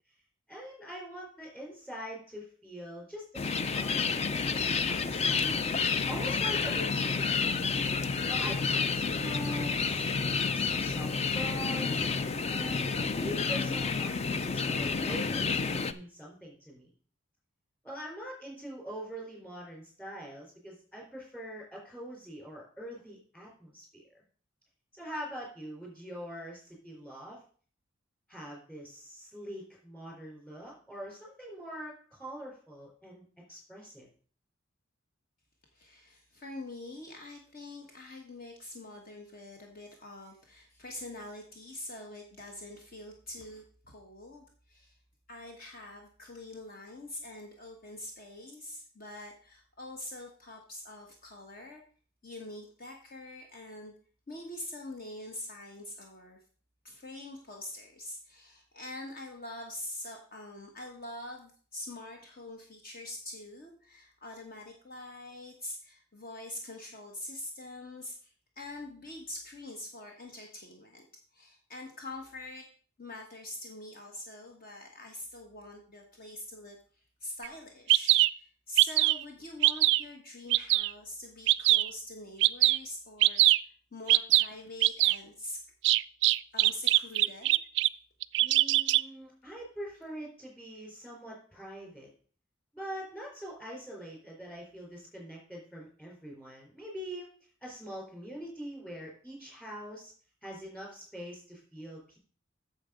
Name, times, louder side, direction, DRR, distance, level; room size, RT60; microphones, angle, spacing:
voice 1, 0.5-5.6 6.0-7.3 8.2-8.9 9.2-10.0 10.3-12.1 12.5-16.9 17.8-24.2 24.9-27.4 28.3-34.1 88.4-92.1 92.7-100.1 100.4-102.2, equal, 5° left, -2 dB, 4.2 m, -43 dB
sound 1, 3.4-15.9, left 5 dB, 30° left, 0.5 m, -30 dB
voice 2, 35.7-45.0 45.3-51.8 52.2-53.9 54.3-56.4 56.8-71.1 71.3-72.7 73.0-76.8 77.2-85.6 86.5-87.6, left 1 dB, 45° left, 2 dB, 1.2 m, -44 dB
Bird vocalization bird call bird song, 77.4-77.5 77.9-78.3 78.8-79.2 79.6-80.0 80.5-80.9 81.5-81.9 82.4-82.8 83.2-83.6 84.1-84.5 84.8-85.2 85.8-87.9 88.2-89.0, right 17 dB, 60° right, 0.3 m, -22 dB
8.8 x 6.9 x 5.0 m, 0.43 s
head